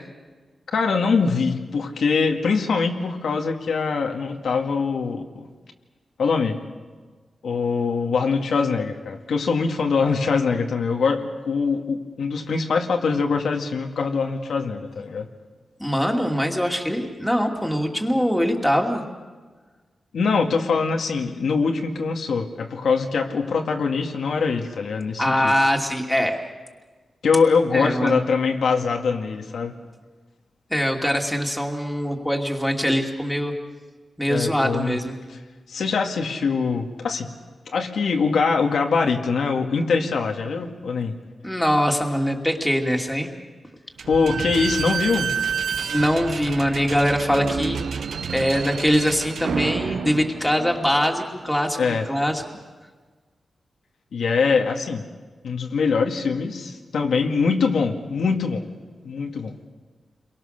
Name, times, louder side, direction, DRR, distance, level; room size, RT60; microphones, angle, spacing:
voice 1, 0.7-5.5 6.2-6.6 7.4-15.3 20.1-25.5 27.2-29.7 34.3-35.0 35.7-37.3 37.7-41.1 44.1-45.3 51.8-52.1 54.1-55.1 55.4-58.7 59.0-59.6, left 5 dB, 85° left, 2 dB, 2.1 m, -23 dB
voice 2, 15.8-19.0 25.2-26.4 27.7-28.2 30.7-33.5 34.2-35.2 41.4-43.3 45.9-47.8 48.3-52.4, equal, 5° left, 1 dB, 2.7 m, -22 dB
Slam / Squeak, 44.0-51.3, right 6 dB, 75° right, 0.9 m, -29 dB
29.5 x 23.5 x 6.7 m, 1.4 s
wide cardioid pair, 130°, 0 cm